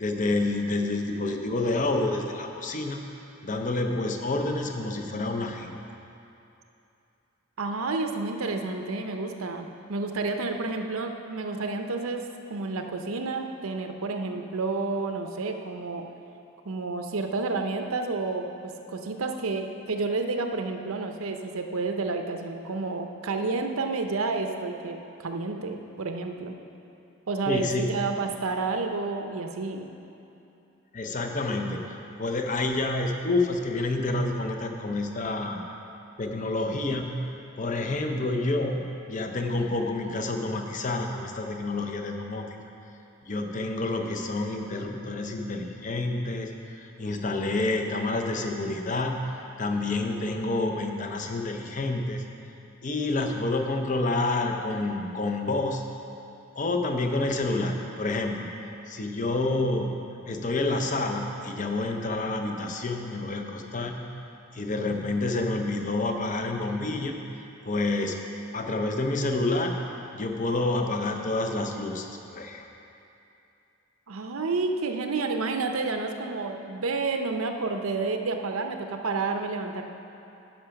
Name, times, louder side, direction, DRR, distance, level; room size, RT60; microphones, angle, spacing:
voice 1, 0.0-3.0 3.4-5.8 27.5-27.9 30.9-31.8 32.2-35.6 36.2-37.1 37.6-38.8 39.1-42.5 43.3-49.2 49.6-52.2 52.8-55.8 56.6-58.5 58.9-59.9 60.3-64.0 64.5-67.2 67.7-68.2 68.5-69.7 70.1-72.7, left 2 dB, 35° left, 4 dB, 0.7 m, -28 dB
voice 2, 7.6-12.2 12.5-16.0 16.6-18.5 18.9-26.5 27.3-29.9 74.1-79.8, right 3 dB, 80° right, 5 dB, 0.7 m, -30 dB
10.5 x 5.8 x 5.8 m, 2.8 s
head